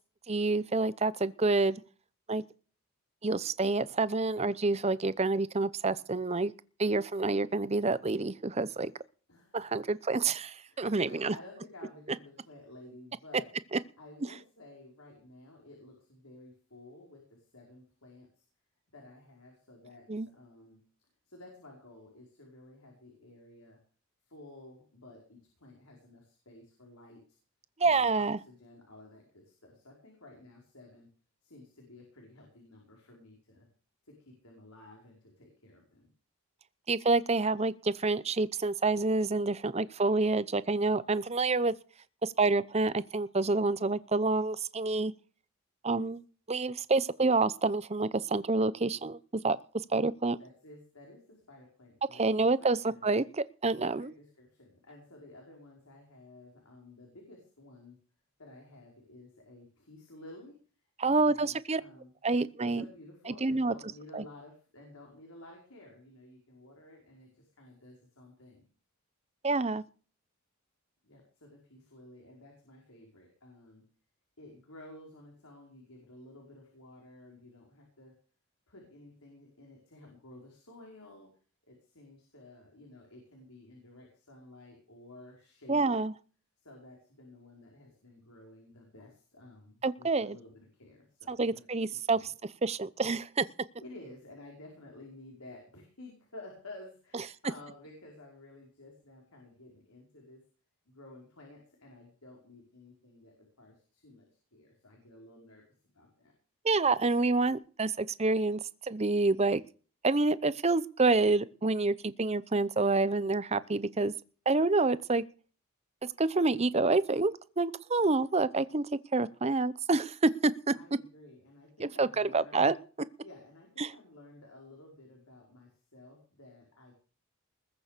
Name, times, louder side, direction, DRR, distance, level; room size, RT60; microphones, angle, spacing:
voice 1, 0.3-1.8 2.3-2.4 3.2-6.5 6.8-8.9 9.5-11.3 13.7-13.8 20.1-20.3 27.8-28.4 36.9-41.7 42.2-45.1 45.8-46.2 46.5-49.2 49.4-49.6 49.9-50.4 52.2-54.1 61.0-61.8 62.2-62.8 63.4-63.7 64.1-64.2 69.4-69.8 85.7-86.1 89.8-90.4 91.3-92.2 92.6-93.4 106.6-108.6 108.9-109.6 110.0-114.1 114.5-115.2 116.2-120.7 121.8-122.8 123.8-123.9, right 3 dB, 30° right, 16 dB, 0.7 m, -28 dB
voice 2, 9.3-9.6 10.7-13.5 14.0-18.4 18.9-20.1 20.3-20.8 21.2-23.8 24.3-27.2 27.8-31.1 31.4-33.7 34.0-36.1 45.9-46.0 50.4-53.0 54.0-58.0 58.4-60.6 61.0-62.1 62.6-68.6 71.0-73.8 74.4-78.1 78.7-81.3 81.7-86.0 86.6-91.6 92.1-92.3 93.8-100.4 100.8-105.6 105.9-106.3 120.7-122.7 123.2-127.0, left 2 dB, 75° left, 0 dB, 5.1 m, -53 dB
20.5 x 6.9 x 6.7 m, 0.40 s
head